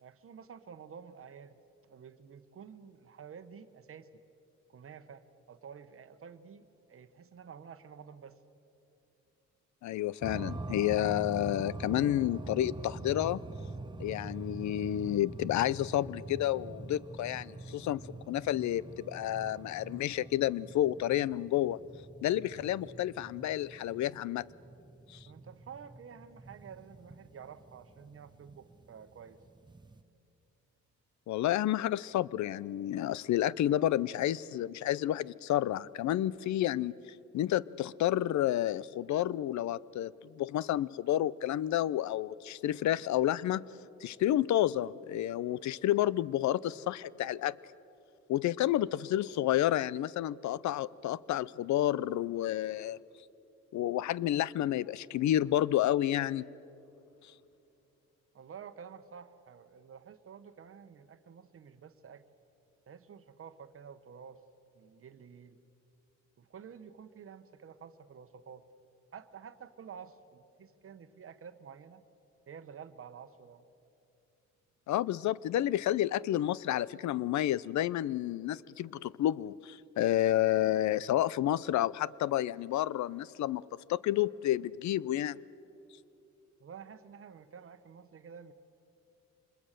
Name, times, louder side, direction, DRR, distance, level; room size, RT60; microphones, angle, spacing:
voice 1, 0.0-1.6 1.9-4.1 4.7-6.6 6.9-8.4 25.3-29.4 48.6-48.8 58.3-62.2 62.9-64.4 64.7-65.6 66.4-68.7 69.1-72.0 72.5-73.6 86.6-88.5, right 7 dB, 45° right, 11 dB, 1.2 m, -50 dB
voice 2, 9.8-13.4 14.0-18.0 18.3-21.8 22.2-24.4 25.1-25.2 31.3-36.9 37.3-43.6 44.0-47.5 48.3-53.0 53.7-56.5 74.9-83.6 83.9-85.4, left 13 dB, 70° left, 21 dB, 0.6 m, -30 dB
sound 1, 10.2-30.0, right 3 dB, 15° right, 0.9 m, -45 dB
25.5 x 21.0 x 6.7 m, 2.8 s
cardioid pair, 90°, 30 cm